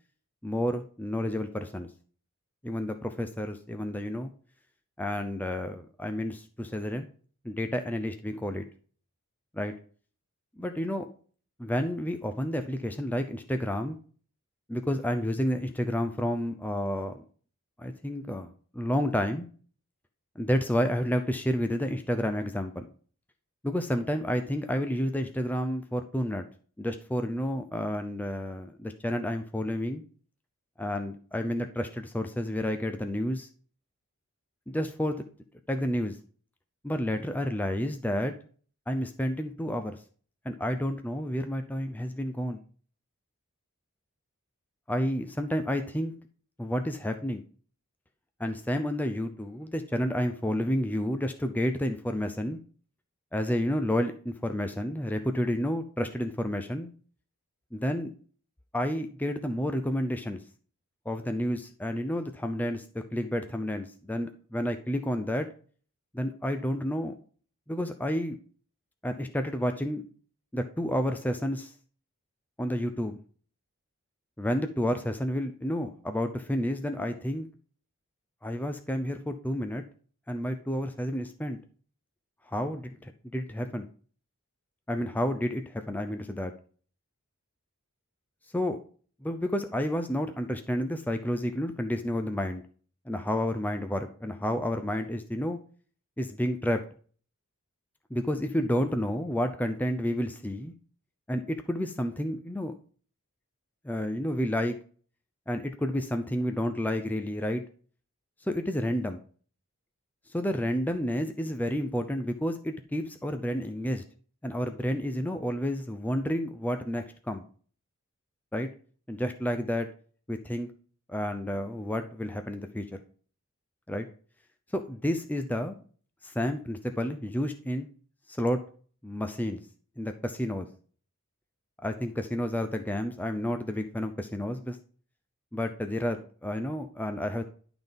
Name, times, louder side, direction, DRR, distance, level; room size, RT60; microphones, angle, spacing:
voice 1, 0.4-1.9 2.6-4.3 5.0-7.1 7.4-8.6 9.5-9.7 10.6-11.1 11.6-14.0 14.7-17.2 17.8-19.5 20.4-22.9 23.6-26.4 26.8-30.0 30.8-33.5 34.7-35.2 35.7-36.2 36.8-38.3 38.9-40.0 40.4-42.6 44.9-46.2 46.6-47.4 48.4-52.6 53.3-56.9 57.7-58.1 58.7-60.4 61.1-65.5 66.1-67.1 67.7-68.4 69.0-70.0 70.5-71.7 72.6-73.2 74.4-77.5 78.4-79.8 80.3-81.6 82.5-83.9 84.9-86.5 88.5-88.8 89.2-92.6 93.1-95.6 96.2-96.8 98.1-100.7 101.3-102.8 103.8-104.8 105.5-107.6 108.4-109.2 110.3-114.0 114.4-117.4 118.5-118.7 119.1-119.9 120.3-120.7 121.1-122.8 123.9-124.1 124.7-125.7 126.2-127.9 128.3-128.6 129.0-129.6 130.0-130.7 131.8-134.8 135.5-137.4, equal, 5° left, 6 dB, 0.5 m, -30 dB
11.0 x 4.0 x 5.2 m, 0.43 s
head